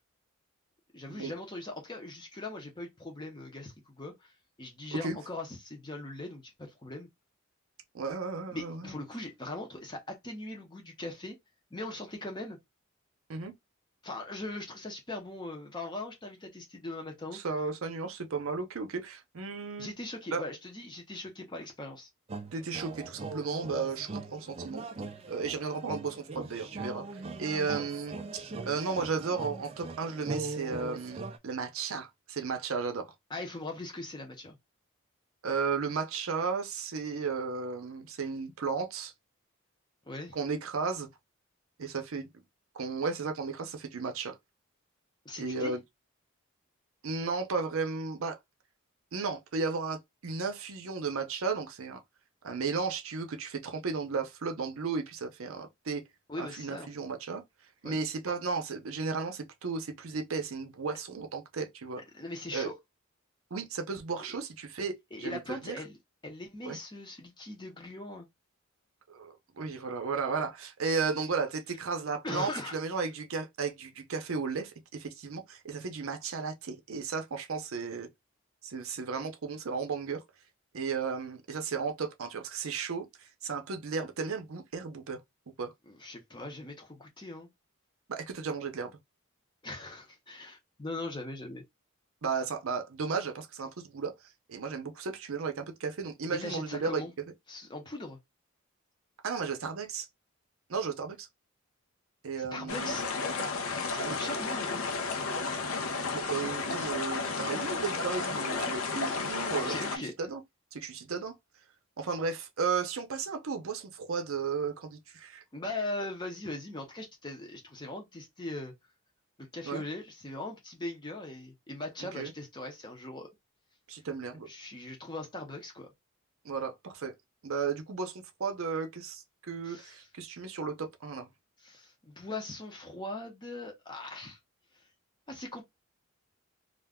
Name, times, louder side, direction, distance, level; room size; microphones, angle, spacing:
voice 1, 0.9-4.3 4.6-7.1 8.5-11.4 11.7-12.6 14.0-17.4 19.8-22.1 33.3-34.6 40.1-40.3 45.2-45.8 56.3-56.9 57.8-58.0 62.1-62.7 65.1-66.0 66.2-68.3 72.2-72.8 85.9-87.5 89.6-91.6 96.3-97.1 97.5-98.2 102.4-103.0 103.9-104.8 109.5-110.1 115.5-118.7 119.4-123.3 124.5-125.9 129.6-129.9 131.6-134.4 135.3-135.6, left 2 dB, 20° left, 0.7 m, -40 dB
voice 2, 7.9-8.9 13.3-13.5 17.3-19.9 20.3-20.4 22.5-24.9 25.3-33.1 35.4-39.1 40.3-41.1 41.8-42.3 42.7-44.4 45.4-45.8 47.0-48.4 49.1-52.0 52.4-56.0 56.4-57.4 57.8-62.0 62.5-62.7 63.5-65.8 66.6-66.8 69.1-78.1 78.6-80.2 80.7-85.2 85.6-85.7 88.1-88.9 92.2-94.1 94.5-97.0 99.2-100.1 100.7-101.3 102.2-103.0 104.0-104.2 106.1-110.4 110.7-111.3 112.0-115.4 119.6-119.8 122.0-122.3 123.9-124.5 126.4-127.1 127.4-131.3, right 5 dB, 80° right, 0.6 m, -34 dB
sound 1, 22.3-31.4, right 3 dB, 30° right, 0.3 m, -40 dB
sound 2, 102.7-110.0, left 4 dB, 80° left, 0.6 m, -33 dB
2.4 x 2.2 x 3.4 m
head